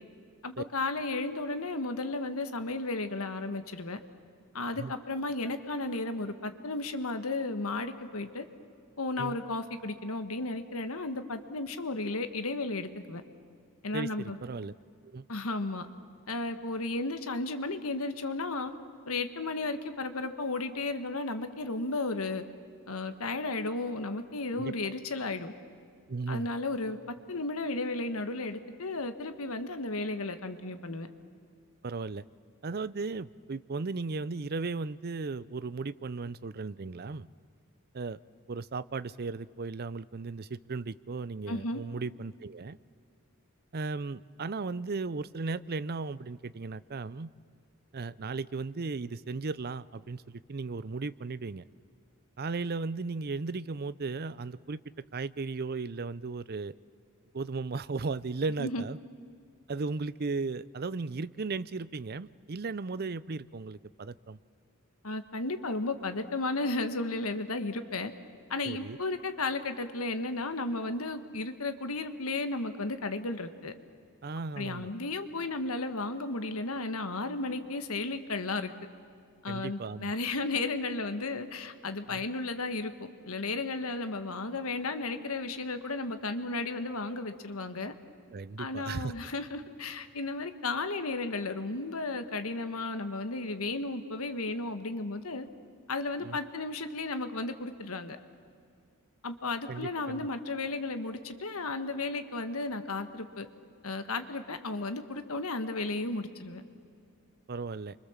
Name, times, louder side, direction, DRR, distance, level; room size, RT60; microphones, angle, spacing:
voice 1, 0.4-4.0 4.5-8.4 9.0-13.2 13.8-14.4 15.3-15.9 16.3-18.7 19.1-22.4 22.9-25.5 26.3-31.1 41.5-41.8 58.6-58.8 65.0-68.1 68.5-73.7 74.5-78.7 79.4-82.9 83.2-87.9 88.6-95.5 95.9-98.2 99.2-103.5 103.8-106.6, left 2 dB, 70° left, 9 dB, 1.6 m, -34 dB
voice 2, 13.9-14.7 15.0-15.2 24.5-24.7 26.1-26.5 31.8-32.2 32.6-37.3 37.9-38.2 38.5-42.8 43.7-47.3 47.9-51.6 52.4-54.8 55.1-56.7 57.3-59.0 59.7-64.4 68.6-69.0 74.2-74.9 79.5-80.1 82.1-82.2 88.3-89.1 96.2-96.4 99.7-100.3 107.5-108.0, right 4 dB, 45° right, 17 dB, 0.6 m, -36 dB
29.5 x 24.5 x 7.3 m, 2.4 s
head